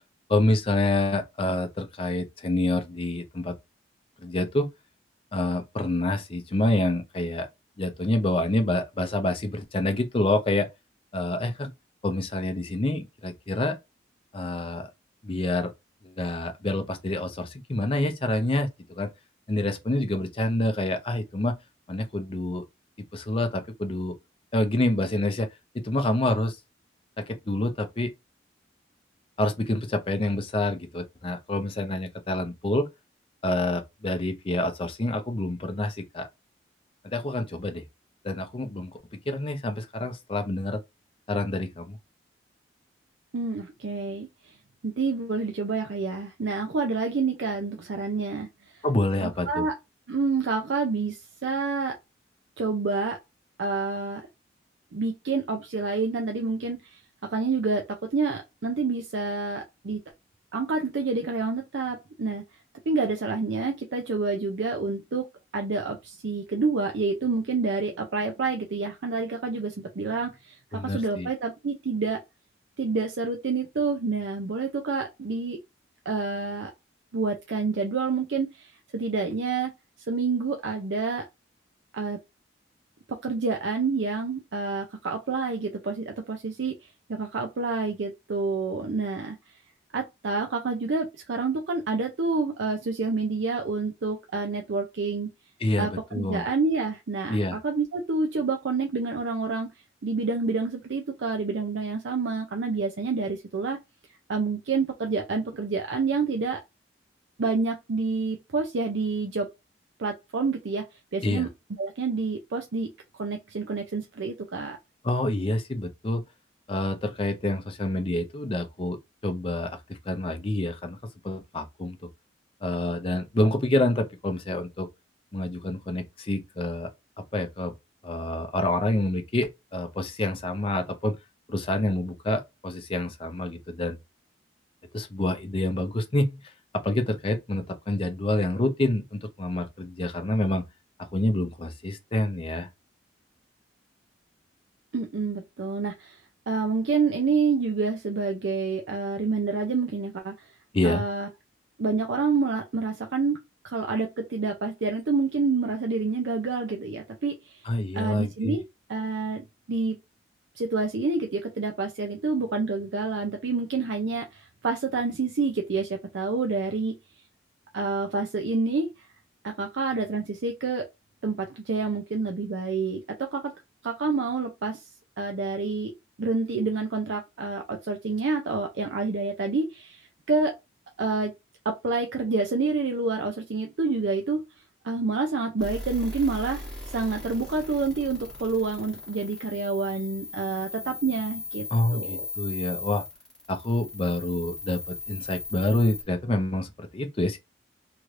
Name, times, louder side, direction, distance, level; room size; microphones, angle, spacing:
voice 1, 0.3-3.6 4.2-4.7 5.3-7.5 7.8-10.7 11.1-11.7 12.0-13.8 14.3-14.9 15.2-15.7 16.0-19.1 19.5-21.6 21.9-22.6 23.0-24.1 24.5-25.5 25.7-26.6 27.2-28.1 29.4-32.9 33.4-36.3 37.0-37.8 38.2-38.9 39.3-40.8 41.3-42.0 48.8-49.7 70.7-71.3 95.6-96.5 97.3-97.6 111.2-111.5 115.0-116.2 116.7-119.0 119.2-121.0 121.2-122.0 122.6-124.9 125.3-126.9 127.3-127.7 128.0-131.2 131.5-134.0 134.9-136.4 136.7-140.6 141.0-142.7 150.7-151.0 157.7-158.6 191.7-193.0 193.5-197.4, left 1 dB, 30° left, 0.5 m, -27 dB
voice 2, 43.3-44.3 44.8-48.5 49.2-49.7 50.1-51.9 52.6-53.2 53.6-54.2 54.9-60.0 60.5-62.4 62.9-65.3 65.5-72.2 72.8-75.6 76.1-76.7 77.1-79.7 80.1-81.2 81.9-82.2 83.1-86.8 87.1-89.4 89.9-95.3 95.8-99.7 100.0-103.8 104.3-106.6 107.4-109.5 110.0-110.8 111.1-111.5 111.8-112.9 113.2-114.8 144.9-146.2 146.5-150.3 150.8-151.3 151.8-153.4 153.6-157.6 157.9-158.6 158.9-160.0 160.6-166.9 167.7-168.9 169.4-170.9 171.2-173.5 173.8-174.8 175.2-180.5 181.0-181.3 181.6-184.4 184.8-186.6 186.9-191.7 191.9-192.3, right 4 dB, 90° right, 0.5 m, -28 dB
sound 1, 185.6-196.0, left 4 dB, 5° left, 1.3 m, -38 dB
3.1 x 2.9 x 2.4 m
head